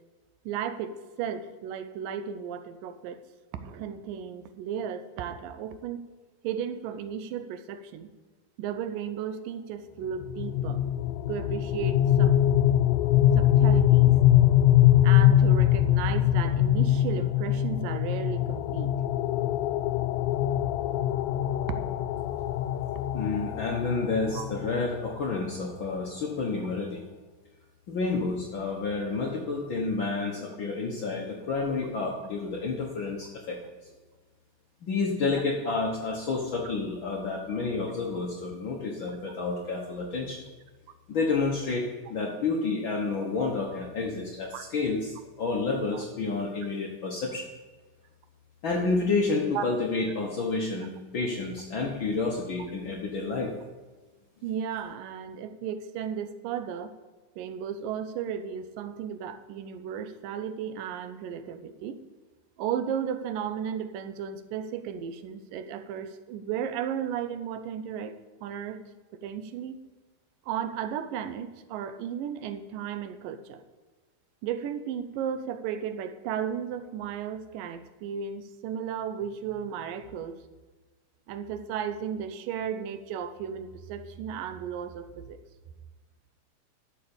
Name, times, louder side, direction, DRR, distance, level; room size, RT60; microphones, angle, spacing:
voice 1, 0.5-3.2 3.5-6.1 6.4-8.1 8.6-10.9 11.3-12.4 13.4-14.2 15.0-18.9 21.7-22.0 24.3-24.5 44.5-44.6 45.9-46.0 49.5-49.6 54.4-56.9 57.4-62.0 62.6-68.1 68.4-68.8 69.1-69.8 70.4-73.6 74.4-80.4 81.3-85.4, right 8 dB, 85° right, 10 dB, 2.5 m, -34 dB
sound 1, 10.2-25.1, left 12 dB, 90° left, 2.2 m, -23 dB
voice 2, 23.1-27.0 27.9-33.6 34.8-40.4 41.1-47.5 48.6-53.5, left 3 dB, 65° left, 0 dB, 1.2 m, -30 dB
11.5 x 7.0 x 7.0 m, 1.3 s
omnidirectional pair, 3.8 m